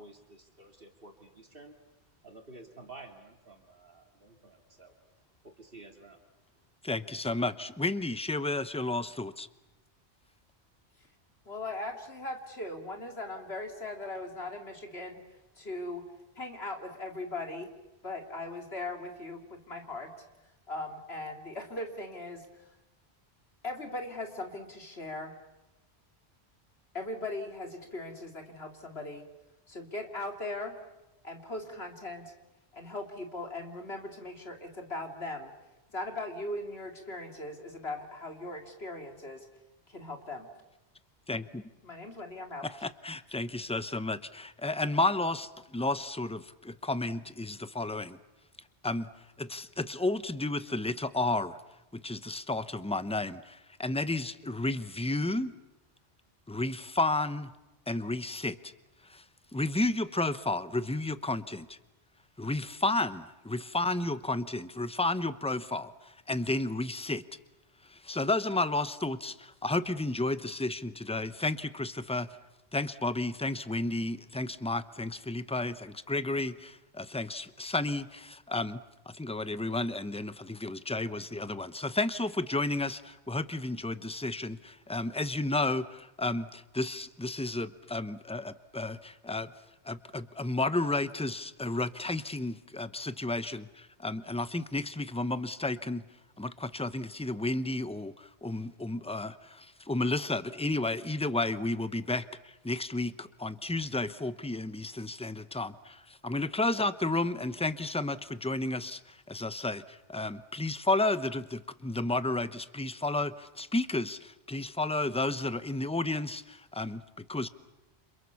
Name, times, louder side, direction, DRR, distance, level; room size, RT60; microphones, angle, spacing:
voice 1, 0.0-6.8, right 2 dB, 55° right, 3 dB, 2.9 m, -52 dB
voice 2, 6.8-9.5 41.3-41.6 42.6-48.2 48.8-49.1 49.4-51.6 51.9-55.5 56.5-57.5 57.9-58.7 59.0-59.2 59.5-61.8 62.4-67.2 67.9-72.3 72.7-89.5 89.8-96.0 96.4-117.5, left 2 dB, 5° left, 13 dB, 0.8 m, -32 dB
voice 3, 11.5-15.2 15.6-16.0 16.4-17.7 18.0-20.1 20.7-22.6 23.6-25.3 26.9-29.3 29.7-30.8 31.2-32.3 32.7-35.5 35.9-39.5 39.9-40.5 41.8-42.7, left 2 dB, 65° left, 3 dB, 3.5 m, -39 dB
29.0 x 27.0 x 7.1 m, 0.98 s
omnidirectional pair, 1.1 m